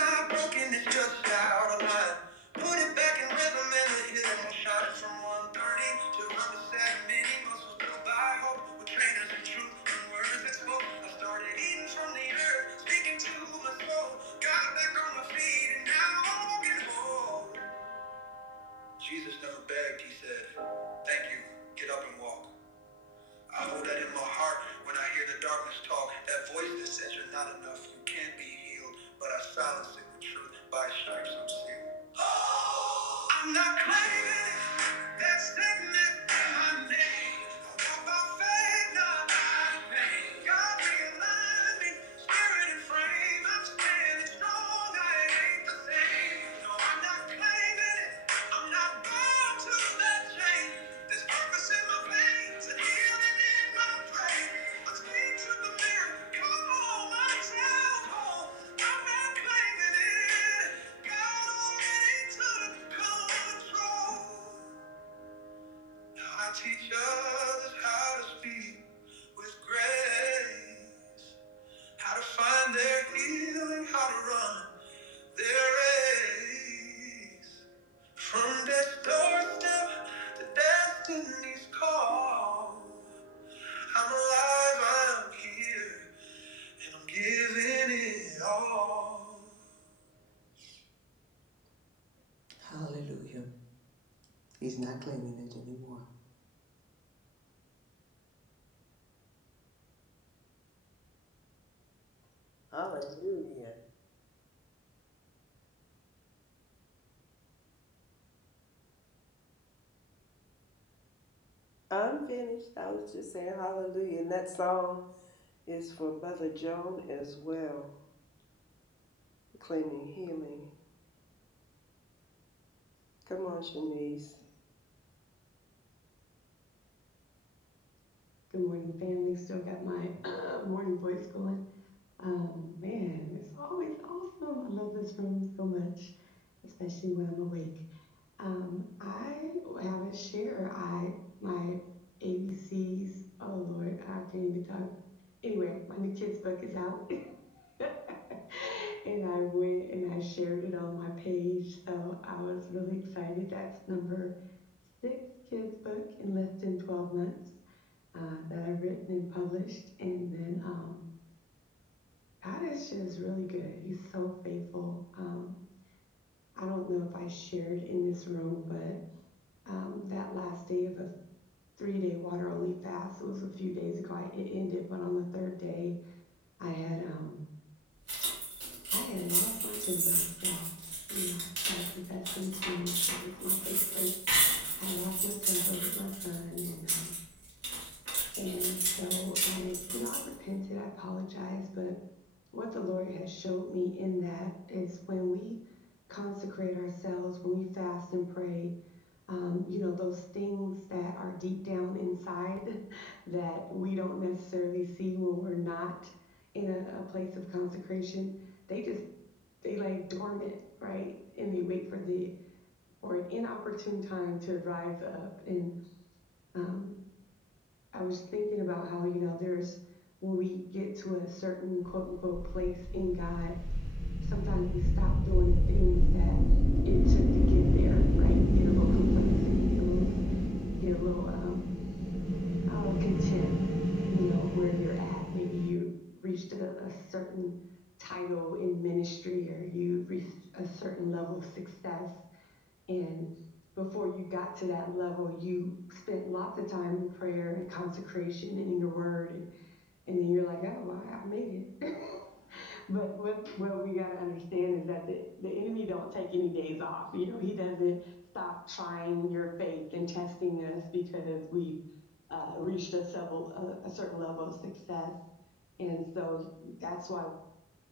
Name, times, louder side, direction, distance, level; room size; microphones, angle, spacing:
voice 1, 0.0-77.7 78.2-89.5 90.6-90.8 92.6-93.5 94.6-96.0, right 4 dB, 45° right, 0.5 m, -32 dB
voice 2, 102.7-103.7 111.9-115.0 115.7-117.9 119.6-120.7 123.3-124.3, left 1 dB, 20° left, 0.3 m, -36 dB
voice 3, 128.5-131.6 132.2-136.1 136.6-138.0 138.4-141.8 142.2-144.9 145.4-154.3 155.0-157.4 158.1-161.1 162.4-165.6 166.5-169.0 169.7-171.1 171.8-176.0 176.6-177.4 178.9-180.7 181.1-187.1 188.4-192.0 192.5-195.6 196.1-198.7 199.3-206.0 206.5-208.4 208.7-209.1 209.6-212.3 213.0-215.7 216.5-217.0 217.9-219.8 220.2-223.6 224.2-226.5 226.9-230.5 230.7-231.7 232.7-233.6 234.1-237.5 238.0-242.5 242.9-243.3 243.8-249.7 250.1-261.8 262.3-265.2 265.8-267.3, left 3 dB, 80° left, 0.5 m, -36 dB
sound 1, 178.1-187.2 187.5-190.3, right 2 dB, 85° right, 1.4 m, -32 dB
sound 2, 222.3-235.7, equal, ahead, 0.7 m, -27 dB
4.0 x 2.6 x 2.3 m
head